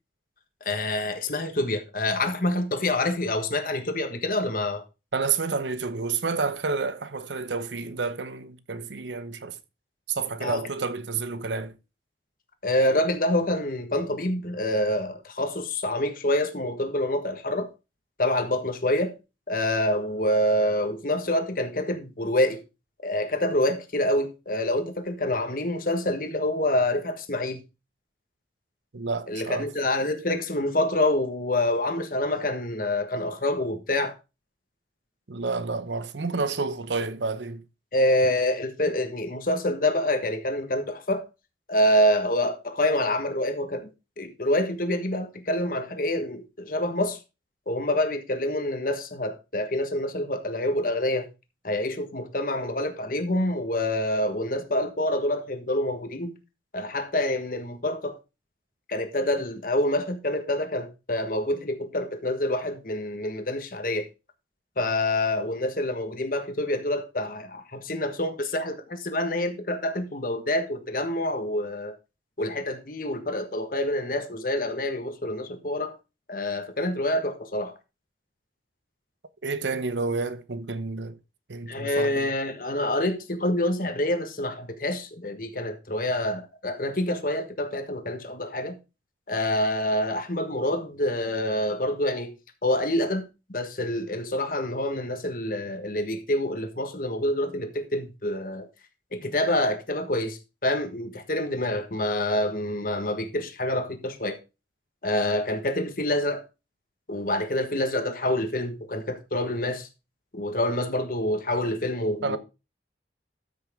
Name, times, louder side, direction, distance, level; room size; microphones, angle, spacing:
voice 1, 0.6-4.8 10.4-10.6 12.6-17.7 18.2-19.2 19.5-22.6 23.0-27.6 29.3-34.1 37.9-41.3 41.7-43.9 44.2-47.2 47.7-51.3 51.6-56.3 56.7-58.2 58.9-64.1 64.8-72.0 72.4-76.0 76.3-77.7 81.7-88.8 89.3-92.4 92.6-98.7 99.1-104.4 105.0-106.4 107.1-109.9 110.3-112.4, left 1 dB, 50° left, 1.4 m, -27 dB
voice 2, 5.1-9.6 10.1-11.7 28.9-29.7 35.3-37.6 79.4-81.2 81.5-82.3 112.2-112.4, right 4 dB, 90° right, 0.9 m, -29 dB
13.0 x 6.1 x 3.6 m
head